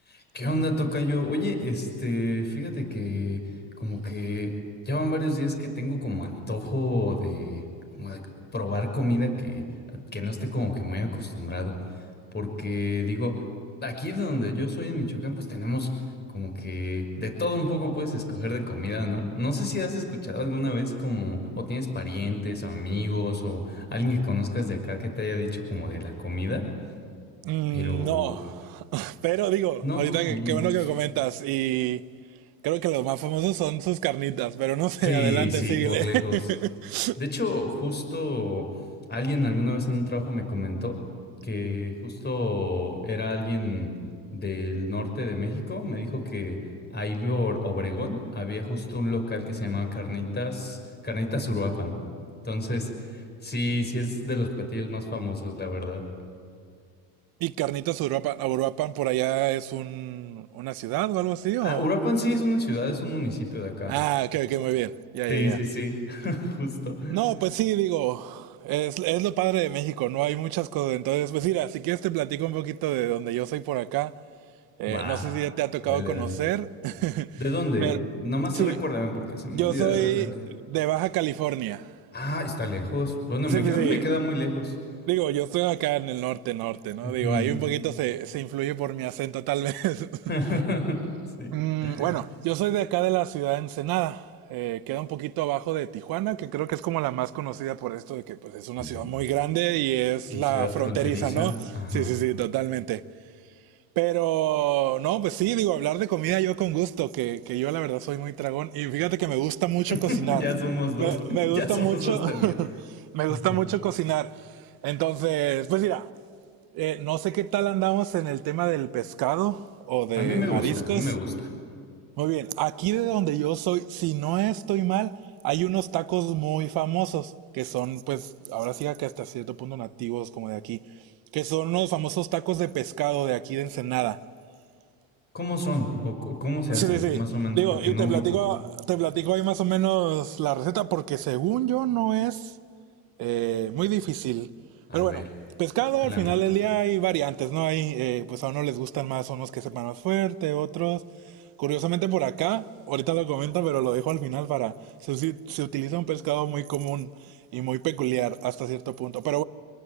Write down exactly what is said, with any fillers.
¿Qué onda, tocayo? Oye, este, fíjate que como que ya van varios días que tengo como antojo de, como de probar comida que, que no esté como que muy acostumbrado. Porque digo, aquí de donde yo soy en Michoacán, pues tenemos como que de todo un poco puedes escoger de comida, ¿no? No sé si has escuchado alguna vez como, o tienes parientes, amigos, o alguien que conozcas de acá que te haya dicho como de la comida, Mm, no, pero pero digo, no, ahorita que, qué bueno que me comentas y creo que los más famosos son sus carnitas, pero no sé, sí, adelante, sí, por síguele. lejos. De hecho, justo alguien alguna vez en un trabajo me comentó que justo era alguien del norte de México. Me dijo que ahí por Obregón había justo un local que se llamaba Carnitas, Carnitas Uruapan. Entonces, sí, sí es de los platillos más famosos, la verdad. ¿Y Carnitas Uruapan, Uruapan por allá es un, una ciudad o algo así? Ah, O... Uruapan sí es una ciudad, es un municipio de acá. Ah, ok, ok, muy bien. Ya, ya, Sí, sí, ya. sí, justo. No, pues sí, digo, es, es lo padre de México, no hay muchas cosas. Entonces, pues mira, si quieres te platico un poquito de donde yo soy por acá. Eh, no sé si ya Va, te ha tocado dale, dale. conocer. ¿De dónde? Pero, Nomás se sí, recuerda porque se me yo olvida de soy repente. de Baja California. Ah, está lejos. Bueno, Sí, me sí, queda, me queda muy sí. lejos. Digo, yo estoy acá en el norte, norte, ¿no? Digo, ahí un poquito se, se influye por mi acento tal vez. Sí. Mm, bueno, yo soy de acá de la ciudad de Ensenada. Eh, queda un poquito abajo de Tijuana, que creo que es como la más conocida por esto de que pues, es una ciudad muy grande y es Y la ciudad fronteriza, ¿no? fronteriza. Sí, sí, Ajá. sí, totalmente. Pero no, pues sí, digo, hablar de comida yo con gusto, que, que yo la verdad soy muy tragón y fíjate que me gusta mucho cocinar. Ya somos Me, dos. me Ya gusta somos mucho, dos también. me gusta mucho cocinar. Entonces, pues mira, eh, no sé qué tal andamos en el tema del pescado o A mí de me gusta, a mí me mariscos. gusta. Muy bien, aquí de donde yo soy, si no estoy mal, hay unos tacos muy famosos que son, pues, ahora sí que hasta cierto punto nativos como de aquí, que son unos famosos tacos de pescado de aquí de Ensenada. ¿Cómo son? ¿O co- cómo se Sí, sí, hacen? sí. Más o menos, Digo, porque y no te me acuerdo. platico, te platico ahí más o menos la receta porque según yo no es eh, muy difícil. A Pero bueno, ver, pescado al final del adelante. día hay variantes, ¿no? Hay, eh, pues a unos les gustan más unos que sepan más fuerte, otros. Curiosamente por acá, ahorita lo comento, pero lo dejo al final para... Se, usi- se utiliza un pescado muy común y muy peculiar hasta cierto punto. Pero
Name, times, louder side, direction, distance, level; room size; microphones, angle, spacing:
voice 1, 0.1-3.5 3.8-4.6 4.9-7.6 8.0-8.2 8.5-9.6 9.9-11.8 12.3-13.4 13.8-16.0 16.3-26.7 27.7-28.4 29.8-30.7 35.0-36.4 37.2-38.7 39.1-41.0 41.4-43.9 44.3-46.6 46.9-50.8 51.0-52.0 52.4-56.0 61.6-63.9 65.3-67.2 74.9-75.3 75.8-76.4 77.4-80.3 82.1-84.8 87.0-87.5 90.3-91.0 91.4-92.1 98.8-99.1 100.3-102.1 109.9-112.6 113.3-113.6 120.2-121.3 135.3-137.6 137.8-138.2 144.9-145.3 146.0-146.4, left 1 dB, 25° left, 5.9 m, -29 dB
voice 2, 27.4-32.0 32.6-37.2 57.4-61.9 63.9-65.6 67.1-74.1 74.8-77.4 77.8-78.0 78.5-78.8 79.5-82.0 83.4-84.0 85.1-90.1 91.5-103.0 104.0-110.4 111.0-114.5 114.8-116.1 116.7-121.1 122.2-125.1 125.4-130.8 131.3-134.2 136.7-137.2 137.5-142.5 143.2-144.5 144.9-145.2 145.6-151.0 151.6-154.7 155.0-159.4, right 15 dB, 55° right, 0.9 m, -27 dB
25.5 x 22.5 x 9.8 m
supercardioid pair, 110°, 42 cm